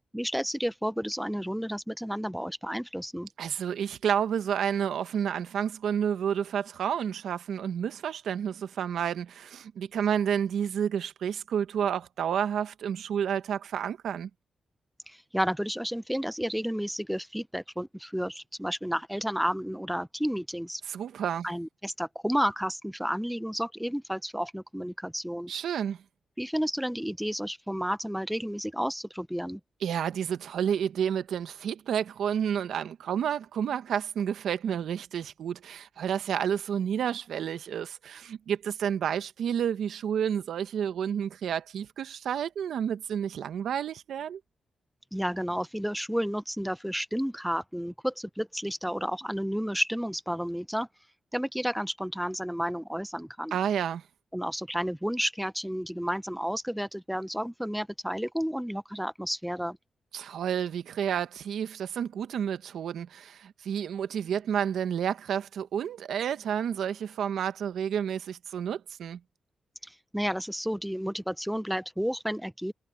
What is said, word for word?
Wie stellst du dir vor, würde so eine Runde das Miteinander bei euch beeinflussen? Also ich glaube, so eine offene Anfangsrunde würde Vertrauen schaffen und Missverständnisse vermeiden. Wie kann man denn diese Gesprächskultur auch dauerhaft im Schulalltag verankern? Ja, da würde ich euch empfehlen, dass ihr regelmäßige Feedbackrunden führt, zum Beispiel nach Elternabenden oder Teammeetings. Super, Ein fester Kummerkasten für Anliegen sorgt ebenfalls für offene Kommunikation. schön. Wie findest du denn die Idee, solche Formate mal regelmäßig auszuprobieren? Ja, diese tolle Idee mit den Feedbackrunden und einem Komma Kummerkasten gefällt mir richtig gut, weil das ja alles so niederschwellig ist. Gibt es denn Beispiele, wie Schulen solche Runden kreativ gestalten, damit sie nicht langweilig werden? Ja, genau. Viele Schulen nutzen dafür Stimmkarten, kurze Blitzlichter oder auch anonyme Stimmungsbarometer, damit jeder ganz spontan seine Meinung äußern kann. Ah ja. Und auch so kleine Wunschkärtchen, die gemeinsam ausgewertet werden, sorgen für mehr Beteiligung und lockere Atmosphäre. Toll, wie kreativ. Das sind gute Methoden. Wie motiviert man denn Lehrkräfte und Eltern, solche Formate regelmäßig zu nutzen? Naja, das ist so, die Motivation bleibt hoch, wenn Ergebnisse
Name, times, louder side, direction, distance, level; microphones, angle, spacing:
voice 1, 0.1-3.3 15.1-20.8 21.4-25.5 26.4-29.6 45.1-50.9 51.3-53.6 54.3-59.8 69.8-72.7, equal, ahead, 0.7 m, -31 dB
voice 2, 3.4-14.3 20.9-21.5 25.5-26.0 29.8-44.4 53.5-54.0 60.1-69.2, right 8 dB, 85° right, 1.1 m, -30 dB
cardioid pair, 70°, 0 cm